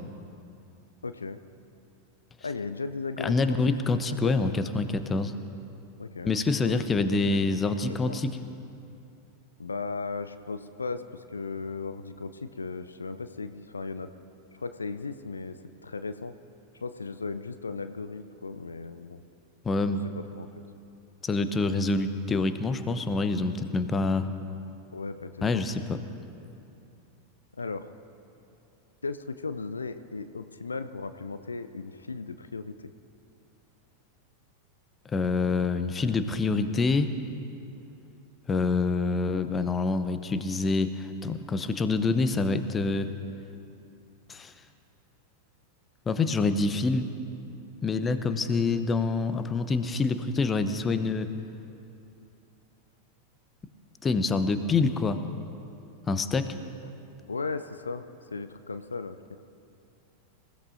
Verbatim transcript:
OK. Ah, il y avait déjà des Un algorithmes? algorithme quantique, ouais, en quatre-vingt-quatorze. OK. Mais est-ce que ça veut dire qu'il y avait des ordis quantiques? Bah, je pense pas, c'est parce que ordi quantique, euh, je sais même pas si ça existe. Enfin, il y en a. Je crois que ça existe, mais c'est très récent. Je pense que c'est juste, juste un algorithme, quoi, mais bon, Ouais, je sais pas trop en fait. ça doit être résolu théoriquement, je pense. En vrai, ils ont peut-être même pas. Ouais, Ouais, je peut-être. sais pas. Alors, quelle structure de données est optimale pour implémenter une file de priorité? Euh, une file de priorité. Euh, bah, normalement, on va utiliser. Attends, comme structure de données, ça va être. euh, En fait, j'aurais dit file. Mais là, comme c'est dans implémenter une file de priorité, j'aurais dit soit une. Tu sais, une sorte de pile, quoi. Un stack. Ouais, c'est ça. C'est des trucs comme ça, là, ok.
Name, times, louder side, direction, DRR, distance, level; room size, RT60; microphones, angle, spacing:
voice 1, 1.0-1.4 2.4-3.6 4.1-4.7 6.0-6.8 7.3-7.5 7.8-8.2 9.6-14.1 14.5-15.6 15.8-16.3 16.7-19.2 20.3-20.5 24.9-25.5 27.6-27.9 29.0-32.7 57.3-58.0 58.3-59.4, left 4 dB, 75° left, 11 dB, 0.5 m, -36 dB
voice 2, 3.2-5.3 6.2-8.3 19.6-20.1 21.2-24.3 25.4-26.0 35.1-37.1 38.5-43.1 44.3-44.5 46.1-47.1 47.8-51.3 54.0-55.2 56.1-56.6, left 3 dB, 20° left, 10 dB, 0.8 m, -26 dB
26.5 x 16.5 x 2.7 m, 2.7 s
figure-of-eight pair, 90°, 0 cm